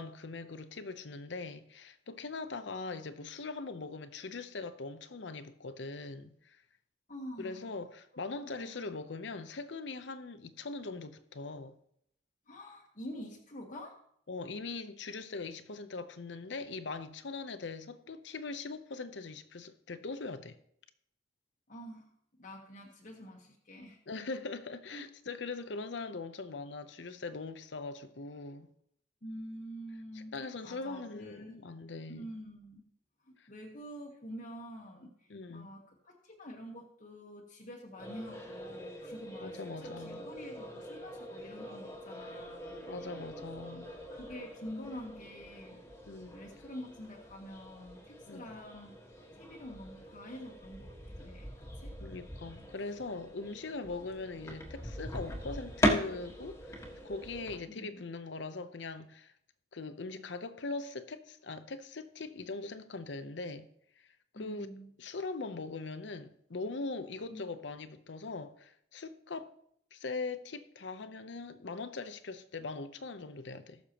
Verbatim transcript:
금액으로 팁을 주는데, 또 캐나다가 이제 뭐 술 한 번 먹으면 주류세가 또 엄청 많이 붙거든. 어, 그래서 만 원짜리 술을 먹으면 세금이 한 이천 원 정도 붙어. 이미 이십 퍼센트가? 어, 이미 주류세가 이십 퍼센트가 붙는데 이 만 이천 원에 대해서 또 팁을 십오 퍼센트에서 이십 퍼센트를 또 줘야 돼. 아, 나 그냥 집에서 마실게. 진짜 그래서 그런 사람도 엄청 많아. 주류세 너무 비싸가지고. 음, 식당에선 술 맞아. 먹으면 그, 안 돼. 음, 외국 보면, 응, 막 그 파티나 이런 것도 집에서 많이 하고, 그리고 막 맞아, 진짜 맞아. 길거리에서 막 술 마시고 이런 거 있잖아. 맞아, 맞아. 그게 궁금한 게, 그 레스토랑 같은 데 가면 응. 텍스랑 팁이랑 너무 과해서 그런 것 같기도 해. 그치? 그러니까. 그래서 음식을 먹으면 이제 텍스가 오 퍼센트고, 거기에 이제 팁이 음, 붙는 거라서 그냥 그 음식 가격 플러스 텍스, 아, 텍스 팁 이 정도 생각하면 되는데, 그 음, 술 한 번 먹으면은 너무 음. 이것저것 많이 붙어서 술값에 팁 다 하면은 만 원짜리 시켰을 때 만 오천 원 정도 돼야 돼.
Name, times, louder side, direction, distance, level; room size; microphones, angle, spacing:
voice 1, 0.0-6.6 7.4-11.7 14.3-20.6 24.1-28.7 30.1-32.3 33.4-33.5 35.3-35.7 39.4-40.3 42.9-43.9 46.1-46.4 48.3-48.4 52.0-59.3 59.7-63.7 64.0-64.1 64.3-64.7 65.0-69.5 69.9-73.8, left 3 dB, 70° left, 0.7 m, -41 dB
voice 2, 7.1-7.7 8.4-8.9 12.5-14.0 21.7-22.1 22.4-24.0 24.9-25.0 29.2-31.6 32.1-32.8 33.2-43.2 43.7-43.8 44.1-45.8 46.3-49.0 49.3-51.5 51.8-51.9 57.7-58.0 64.3-64.9 67.3-67.4, equal, 45° left, 1.3 m, -47 dB
sound 1, 38.0-57.6, equal, 15° left, 1.5 m, -40 dB
19.5 x 6.6 x 3.0 m
head